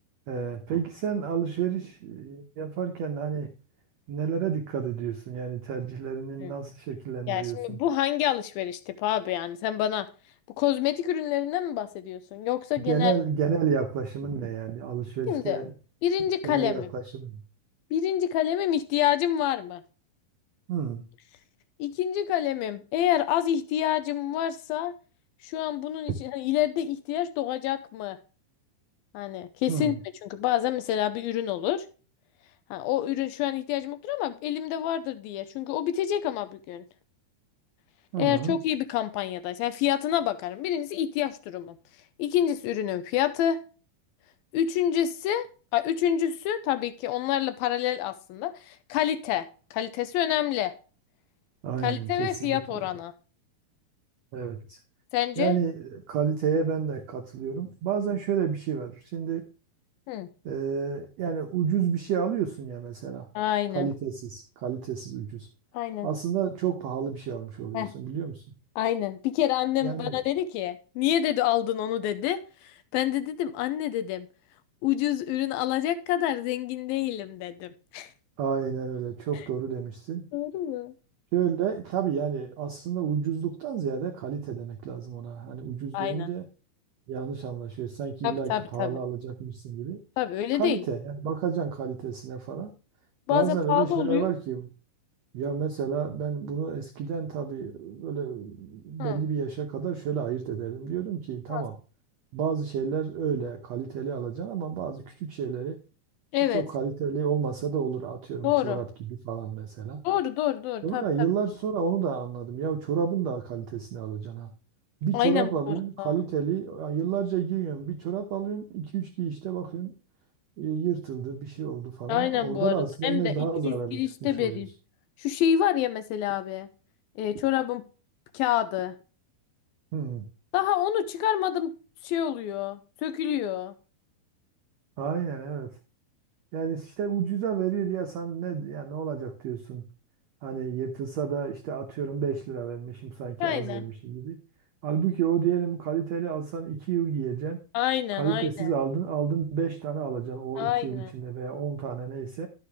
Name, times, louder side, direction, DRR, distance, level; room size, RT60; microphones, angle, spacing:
voice 1, 0.3-3.5 4.1-7.8 12.8-15.7 16.4-17.4 20.7-21.0 29.7-30.0 38.1-38.6 51.6-52.8 54.3-54.8 55.4-59.4 60.4-63.3 63.7-65.5 66.0-68.4 69.8-70.2 78.4-80.2 81.3-86.4 87.1-90.0 90.5-92.7 93.3-94.7 95.3-101.8 102.3-105.8 106.5-110.0 110.8-114.5 115.0-119.9 120.6-124.6 129.9-130.3 135.0-135.7 136.5-139.8 140.4-144.4 144.8-147.6 148.2-152.5, right 7 dB, 85° right, 3 dB, 1.5 m, -30 dB
voice 2, 7.3-10.1 10.6-13.1 15.3-15.6 16.0-16.9 17.9-19.8 21.8-24.9 25.4-28.2 29.1-30.0 30.2-31.9 32.7-36.8 38.2-41.8 42.2-43.6 44.5-45.5 45.7-50.7 51.8-53.1 55.1-55.6 60.1-60.3 63.4-63.9 65.7-66.1 67.7-67.9 68.8-74.3 74.8-78.1 80.3-80.9 85.9-86.3 88.2-89.0 90.2-90.8 93.3-94.3 99.0-99.2 101.5-101.7 106.3-106.7 108.4-108.8 110.0-111.1 115.1-116.2 122.1-124.7 125.2-126.7 127.2-127.8 128.3-128.9 130.5-131.7 132.0-133.8 143.4-143.9 147.7-148.7 150.6-151.1, left 11 dB, 80° left, 12 dB, 2.4 m, -27 dB
11.5 x 6.7 x 3.4 m, 0.35 s
omnidirectional pair, 4.4 m